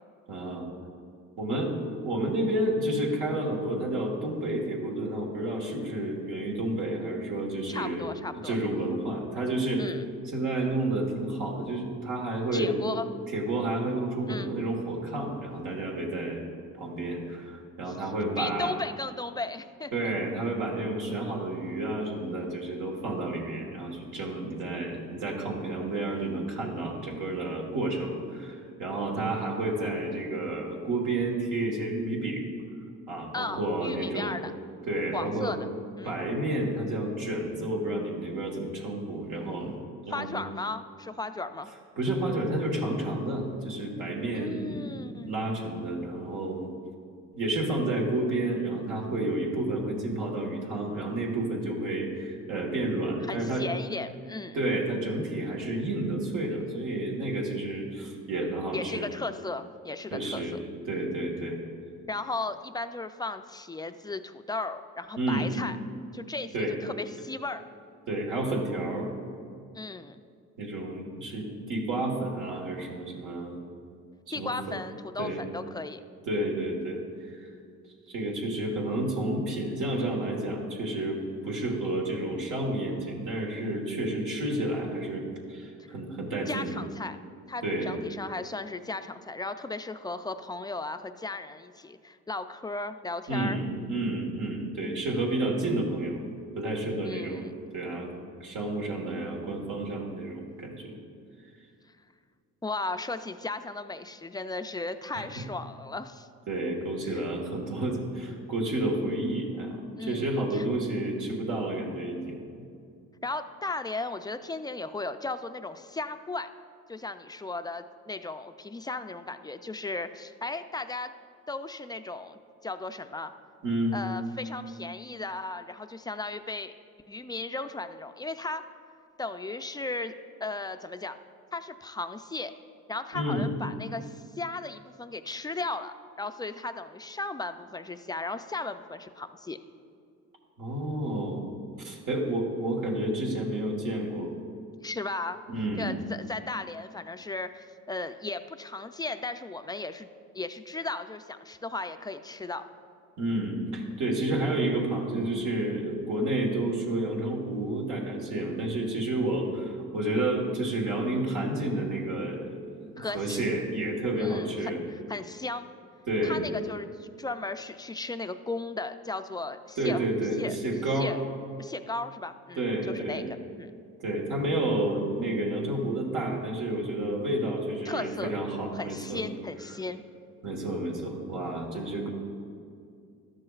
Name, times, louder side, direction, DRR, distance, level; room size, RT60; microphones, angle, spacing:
voice 1, 0.3-0.7 1.4-1.7 2.0-8.1 8.4-9.8 10.3-12.8 13.3-16.4 16.7-18.7 19.9-32.4 33.1-34.3 34.9-35.6 36.0-39.8 40.0-40.3 42.0-46.7 47.3-53.7 54.5-59.1 60.1-60.6 60.8-61.6 65.2-65.5 66.5-66.7 68.1-69.1 70.6-73.6 74.3-74.5 75.2-75.4 76.3-77.0 77.4-77.5 78.1-86.8 87.6-87.9 93.3-96.2 96.5-98.1 98.4-100.9 105.1-105.3 106.5-112.3 123.6-124.0 133.1-133.5 140.6-141.5 141.8-144.3 145.5-146.0 153.2-164.8 166.1-166.4 169.8-171.1 172.6-173.2 174.0-179.3 180.4-182.1, right 1 dB, 80° right, -1 dB, 1.5 m, -30 dB
voice 2, 7.7-8.6 9.8-10.1 12.5-13.1 14.3-14.5 17.9-18.0 18.4-19.9 33.3-34.5 35.1-35.6 36.0-36.2 40.1-41.7 44.3-45.3 53.3-54.6 58.7-60.4 62.1-65.8 66.1-67.6 69.7-70.2 74.3-76.0 86.5-87.2 87.5-93.6 97.0-97.5 102.6-106.3 107.1-107.2 110.0-110.6 113.2-116.5 116.9-121.1 121.5-123.3 123.9-126.7 127.1-128.6 129.2-130.1 130.4-131.2 131.5-132.5 132.9-139.6 144.8-145.4 145.8-150.1 150.3-152.6 163.0-163.4 164.2-164.5 164.9-165.7 166.2-170.0 170.4-170.6 170.9-171.2 171.6-173.2 173.6-173.7 177.8-178.3 178.7-180.0, left 3 dB, 15° left, 9 dB, 0.3 m, -36 dB
12.5 x 11.0 x 2.4 m, 2.3 s
cardioid pair, 90°, 30 cm